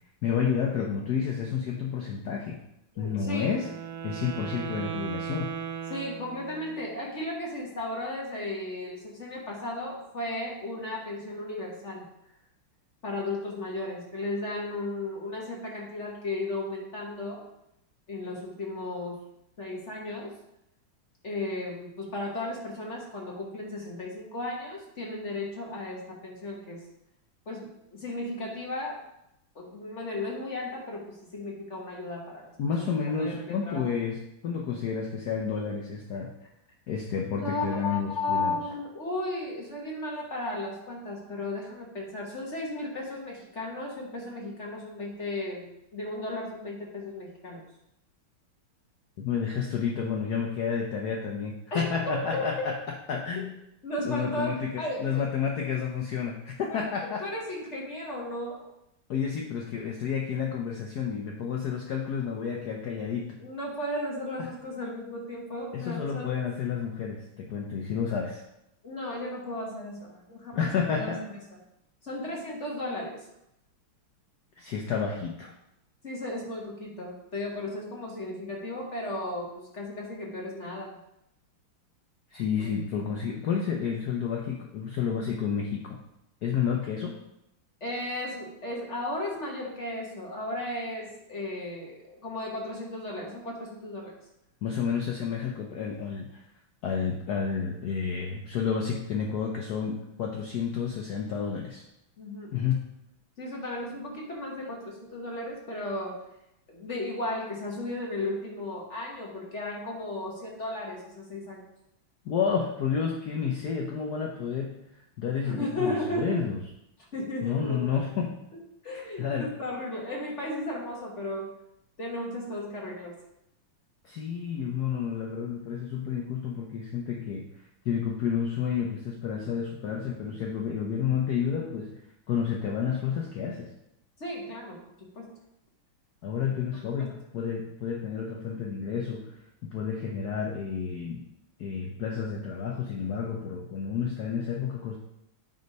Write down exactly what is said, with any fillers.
me va a ayudar, pero como tú dices, es un cierto porcentaje, no sí. es el cien por ciento de la jubilación. Sí, completamente. Aquí lo que se instauró desde el sexenio pasado fue una pensión universal para adultos mayores, que les dan un, una cierta cantidad que ha ido aumentando en los últimos seis años. Eh, pues para todas las personas cuando cumplen sesenta y cinco años tienen derecho a esta pensión que es pues significativa, bueno, no es muy alta, pero pues sí significa una ayuda para las Más o menos, ¿cuánto es, cuánto consideras que sea en dólares esta, este aporte que dan a los jubilados? Uy, soy bien mala para las cuentas, pero déjame pensar, son seis mil pesos mexicanos, un peso mexicano son veinte, de un dólar son veinte pesos mexicanos. Me dejaste ahorita cuando ya me queda de tarea también. Las matemáticas, las matemáticas no funcionan. Tú eres ingeniero, ¿no? Oye, sí, pero es que estoy aquí en la conversación y me pongo a hacer los cálculos y me voy a quedar calladito. No pueden hacer las dos cosas al mismo tiempo. Eso solo son... pueden hacer las mujeres, te cuento, y si no sabes. No, yo no puedo hacer eso. Jamás puedo hacer eso. Son trescientos dólares. Sí, está bajito. Sí, es muy poquito. Te digo, por eso es como significativo, pero pues casi casi que peor es nada. Sí, sí, por conseguir. ¿Cuál es el sueldo básico, el sueldo básico en México? ¿Es menor que eso? Es, es, ahora es mayor que eso. Ahora es eh, como de cuatrocientos dólares. Son cuatrocientos dólares. Más o menos se asemeja al, al, al, al eh, sueldo básico en Ecuador, que son cuatrocientos sesenta dólares. Uh-huh. Uh-huh. Sí, eso también es un poquito más de cuatrocientos dólares, pero de igual que se ha subido en el último año, porque eran como cien dólares hace seis años. ¡Wow! Por Dios, qué miseria, ¿cómo van a poder dar ese tipo de sueldos? No, no, no. Está horrible. En mi país es hermoso, pero tiene muchas cosas que arreglarse. Sí, no, no, la verdad me parece súper injusto porque hay gente que quiere cumplir un sueño, que está esperanzada de superarse, pero si el gobierno no te ayuda, pues cuando se te van las fuerzas, ¿qué haces? Sí, claro, por supuesto. Ahora que uno es joven, puede, puede tener otra fuente de ingreso, puede generar eh, eh, plazas de trabajo, sin embargo, pero cuando uno está en esa época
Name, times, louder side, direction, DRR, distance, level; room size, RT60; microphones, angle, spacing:
voice 1, 0.2-2.6 3.0-3.7 4.0-5.6 32.6-36.3 36.9-38.6 49.2-52.7 53.1-53.6 54.0-57.2 59.1-63.4 64.4-64.5 65.7-68.4 70.5-71.2 74.6-75.5 82.3-86.0 86.4-87.1 94.6-96.4 96.8-101.8 102.5-102.9 112.2-114.8 115.2-116.6 117.4-118.3 118.9-119.5 124.0-127.5 127.8-131.9 132.3-133.7 136.2-139.3 139.6-141.2 141.6-145.0, left 7 dB, 65° left, 0 dB, 1.1 m, -30 dB
voice 2, 2.9-3.6 5.9-12.1 13.0-17.4 18.1-19.2 19.6-20.3 21.2-26.8 27.5-29.0 29.5-32.5 33.1-33.9 37.4-47.6 51.7-52.7 53.4-53.5 53.8-55.2 56.7-58.7 63.4-66.3 68.8-71.3 72.0-73.2 76.0-81.0 82.6-82.7 87.8-94.1 102.2-102.5 103.4-106.2 106.7-111.6 115.4-116.4 117.1-118.0 118.8-121.5 122.0-123.2 134.2-135.3 136.5-136.6 136.8-137.1, left 1 dB, 40° left, -2 dB, 1.3 m, -35 dB
Wind instrument woodwind instrument, 3.2-6.9, right 8 dB, 75° right, 0.7 m, -37 dB
9.3 x 3.3 x 5.2 m, 0.84 s
omnidirectional pair, 2.3 m